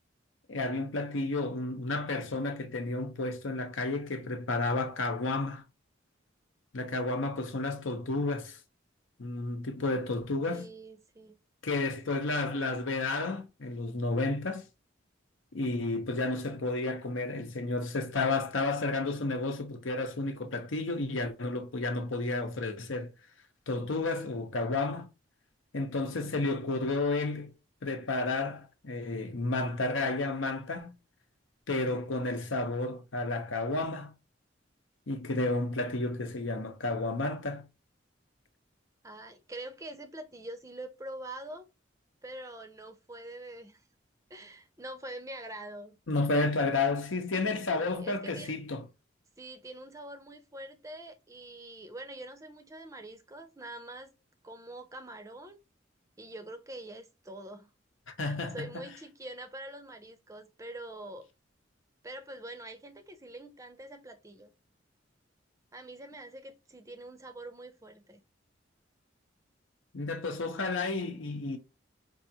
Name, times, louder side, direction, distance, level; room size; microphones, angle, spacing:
voice 1, 0.5-5.6 6.7-8.6 9.2-10.7 11.6-14.6 15.5-23.1 23.7-25.1 25.7-27.5 27.8-30.9 31.7-34.1 35.1-37.7 46.1-48.9 58.2-58.7 69.9-71.6, left 3 dB, 85° left, 0.9 m, -31 dB
voice 2, 10.5-11.4 39.0-41.7 42.2-43.8 44.3-46.0 47.7-48.6 49.4-54.1 54.4-55.6 56.2-57.7 58.2-61.3 62.0-64.5 65.7-68.2, right 1 dB, 15° right, 0.5 m, -45 dB
4.7 x 2.5 x 2.8 m
head